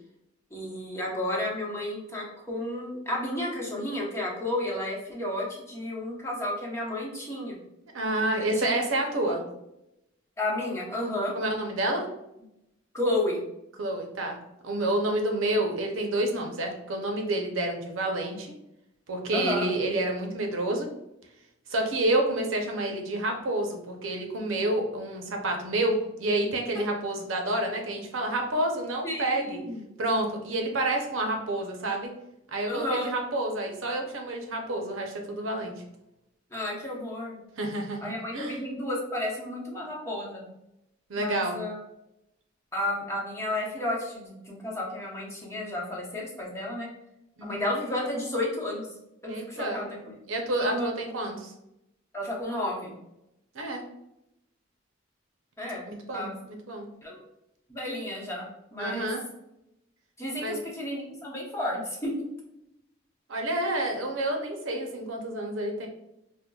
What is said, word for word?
E agora minha mãe tá com a minha cachorrinha, até a Chloe, ela é filhote de um casal que a minha mãe tinha. Ah, essa, essa é a tua. A minha, aham. Como é o nome dela? Chloe. Chloe, tá. O, meu, o nome do meu, ele tem dois nomes, certo? Porque o nome dele deram de Valente, porque uhum. ele, ele era muito medroso. Só que eu comecei a chamar ele de Raposo, porque ele comeu um sapato meu, e aí tem aquele raposo da Dora, né? Que a gente fala, Raposo, não pegue. Pronto. E ele parece com uma raposa, sabe? Aí eu coloquei uhum. de Raposo, aí só eu que chamo ele de Raposo, o resto é tudo Valente. Ah, que amor. A minha mãe também tem duas que parecem muito uma raposa. Legal. Mas, a, a minha ela é filhote de, de um casal que a minha mãe tinha, já faleceram, os pais dela, né? A mãe dela viveu até dezoito anos. Eu não fico chocada com isso. E a tua, a tua tem quantos? Ela tá com nove. É. É. Muito bom, a, muito bom. Velhinha já, mas... Uhum. Dizem mas... que os pequenininhos são bem fortes. Olha, o meu eu nem sei, assim, quantos anos ele tem.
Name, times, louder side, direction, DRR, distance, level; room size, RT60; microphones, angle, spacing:
voice 1, 0.5-7.6 8.3-8.8 9.3-9.4 10.4-11.3 12.9-13.4 19.3-19.7 29.0-29.8 32.7-33.1 36.5-37.4 38.0-40.4 41.2-41.8 42.7-46.9 47.4-48.9 49.2-50.0 50.6-50.9 52.1-52.9 55.6-55.8 56.1-56.3 57.0-57.2 57.7-58.5 58.7-59.1 60.2-62.1, left 1 dB, 15° left, -4 dB, 0.9 m, -32 dB
voice 2, 7.9-9.4 11.4-12.0 13.8-14.4 14.6-18.5 19.1-20.9 21.7-29.6 30.0-32.1 32.5-35.7 37.6-38.0 38.3-38.6 41.1-41.6 47.4-47.7 49.3-49.9 50.3-51.5 53.5-53.8 55.9-56.9 58.8-59.2 60.4-60.6 63.3-65.9, right 1 dB, 85° right, 2 dB, 0.7 m, -29 dB
5.4 x 2.1 x 2.3 m, 0.85 s
head